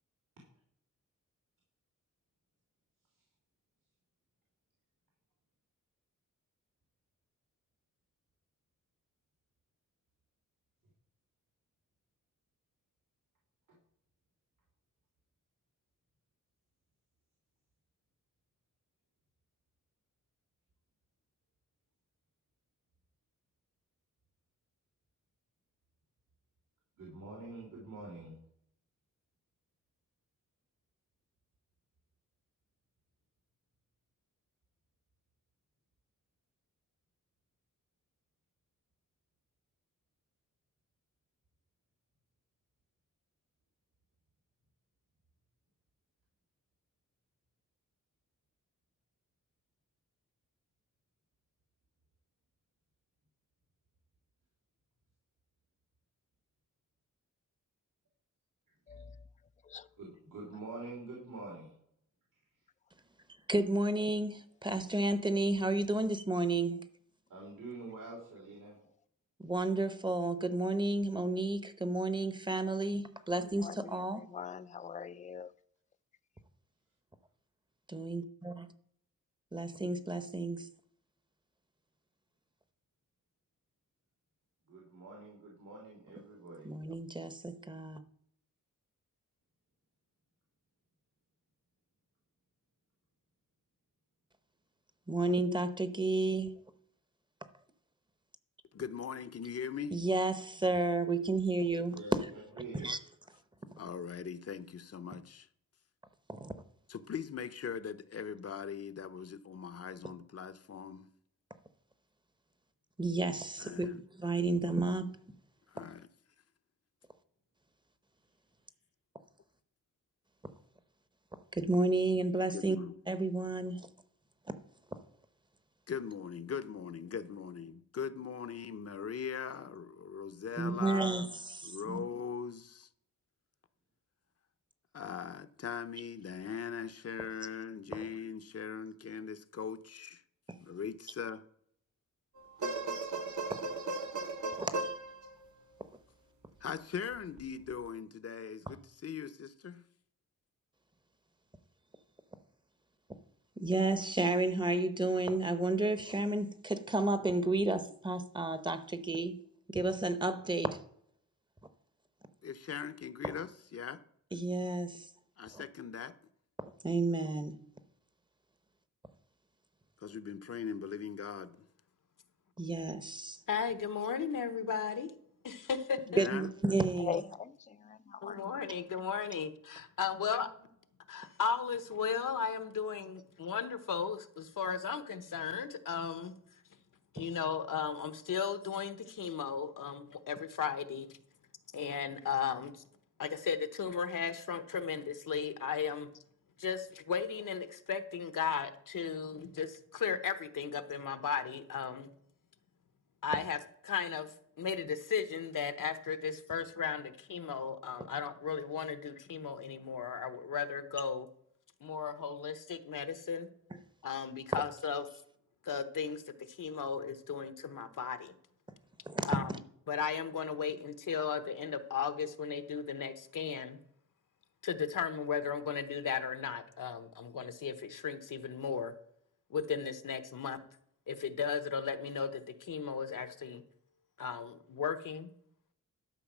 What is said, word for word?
Good morning, good morning. Good good morning, good morning. Good morning, Pastor Anthony. How are you doing this morning? I'm doing well, Selena. Wonderful. Good morning, Monique. Good morning, family. Blessings to Morning, all. everyone. How are you? Doing good. Blessings, blessings. Good morning, good morning, everybody. Good morning, Jessica. Morning, Doctor Gee. Good morning. Can you hear me? Yes, sir. We can hear you. Yes, we can hear you. Alrighty. Thank you so much. So please make sure that everybody that was on my eyes on the platform. Yes, we're And, inviting them up. all right. Good morning and blessings, everyone. Good morning. Good morning. Good morning. Good morning, Maria, Rosella, Yes. Rose, uh, Tammy, Diana, Sharon, Jane, Sharon, Candace, Coach, Maritza. How's Sharon D doing today? It's good to see you, sister. Yes, Sharon, how are you doing? I wonder if Sharon could come up and greet us, Pas- uh, Doctor Gee. Give us an update. If Sharon can greet us, yeah, Yes, I second that amen. because we've been praying and believing God. Yes. Hi, good morning, everybody. Good Yeah. morning. Hey, Sharon, how Good are you? morning, good morning. Uh, well, all is well. I am doing wonderful as as far as I'm concerned. Um, you know, um, I'm still doing the chemo um, every Friday. And um, like I said, the tumor has shrunk tremendously. I am just waiting and expecting God to just clear everything up in my body. Um, I have kind of made a decision that after this first round of chemo, um, I don't really want to do chemo anymore. I would rather go more holistic medicine um, because of the things that the chemo is doing to my body. Um, but I am going to wait until at the end of August when they do the next scan to determine whether I'm going to do that or not. Um, I'm going to see if it shrinks even more within this next month. If it does, it'll let me know that the chemo is actually um, working.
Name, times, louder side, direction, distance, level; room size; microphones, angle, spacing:
voice 1, 27.0-28.4 60.0-61.7 67.3-68.8 84.7-86.7 101.9-102.9, right 2 dB, 80° right, 3.2 m, -46 dB
voice 2, 63.5-66.8 69.4-74.2 77.9-78.6 79.5-80.7 86.6-88.0 95.1-96.6 99.9-102.0 102.8-103.0 106.3-106.5 113.0-113.9 114.2-115.1 121.5-122.8 123.1-123.9 130.6-132.0 144.6-144.7 153.6-159.3 159.7-160.8 164.3-165.1 165.5-165.6 166.8-167.6 172.6-173.4 176.2-177.2 214.5-214.6 219.1-219.3, right 2 dB, 15° right, 0.8 m, -32 dB
voice 3, 73.3-75.5 177.0-178.4, left 7 dB, 25° left, 0.3 m, -42 dB
voice 4, 98.7-100.0 103.8-105.5 106.9-111.1 113.6-114.0 115.7-116.1 122.5-122.9 125.9-131.3 131.6-132.9 134.9-140.2 140.6-141.4 146.6-149.8 156.0-156.1 162.4-164.0 165.4-166.1 170.0-171.6 176.1-176.5, left 7 dB, 50° left, 0.7 m, -41 dB
sound 1, 142.4-145.9 147.4-147.5, right 2 dB, 65° right, 1.1 m, -37 dB
voice 5, 173.5-175.1 175.4-176.0 178.2-180.5 181.1-186.3 187.1-191.1 191.7-192.8 193.2-196.1 196.6-202.1 203.2-203.6 203.8-211.3 211.8-213.5 214.0-215.1 215.6-216.2 216.5-218.3 219.2-219.6 219.9-223.8 224.6-228.9 229.5-230.6 231.1-233.6 234.2-235.3, left 7 dB, 75° left, 1.0 m, -35 dB
12.0 x 4.7 x 7.2 m
wide cardioid pair, 150°, 32 cm